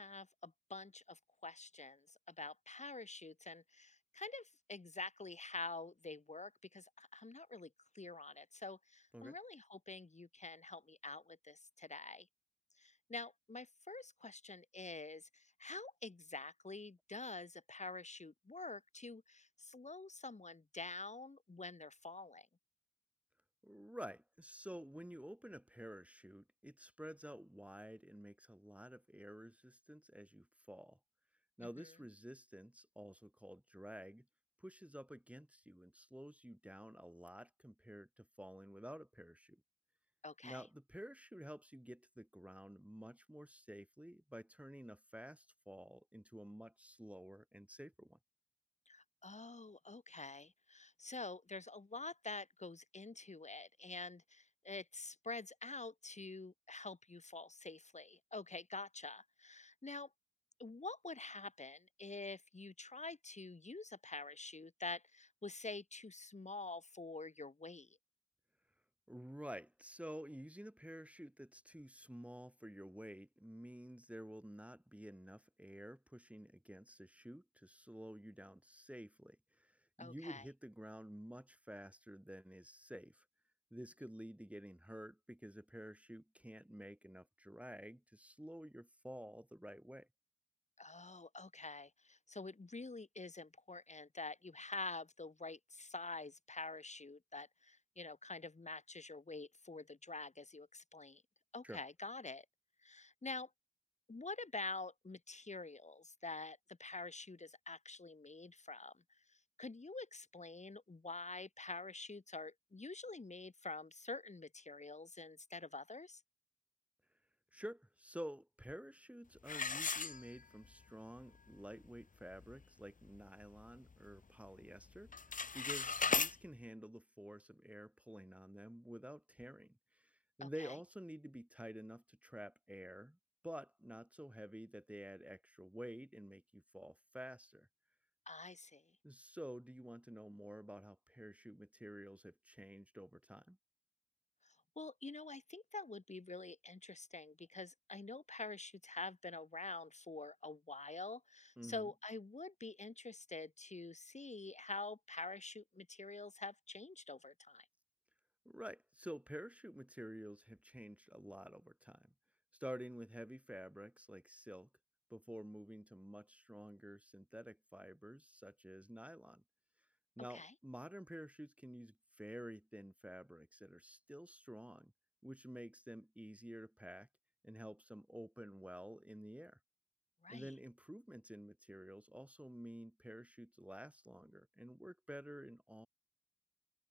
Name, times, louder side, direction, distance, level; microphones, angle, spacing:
voice 1, 0.0-12.3 12.8-22.5 31.6-31.9 40.2-40.7 48.9-60.1 60.6-67.9 80.0-80.4 90.8-101.2 101.5-102.4 102.8-103.5 104.1-109.0 109.6-116.2 130.4-130.7 138.3-138.8 144.4-157.6 170.3-170.5 180.2-180.5, left 3 dB, 60° left, 1.0 m, -48 dB
voice 2, 23.6-31.0 31.6-34.2 34.6-39.6 40.4-48.2 69.1-83.2 83.7-90.1 101.6-101.8 117.5-133.2 133.4-137.7 139.0-143.6 151.6-151.9 158.4-162.1 162.6-164.7 165.1-169.4 170.2-174.9 175.2-177.1 177.4-179.6 180.3-185.9, equal, 10° right, 0.9 m, -51 dB
sound 1, 119.5-120.7 121.2-121.3 121.8-121.9 122.3-122.6 123.1-124.2 124.5-124.8 125.1-126.3, left 5 dB, 80° left, 0.5 m, -37 dB
wide cardioid pair, 45°, 13 cm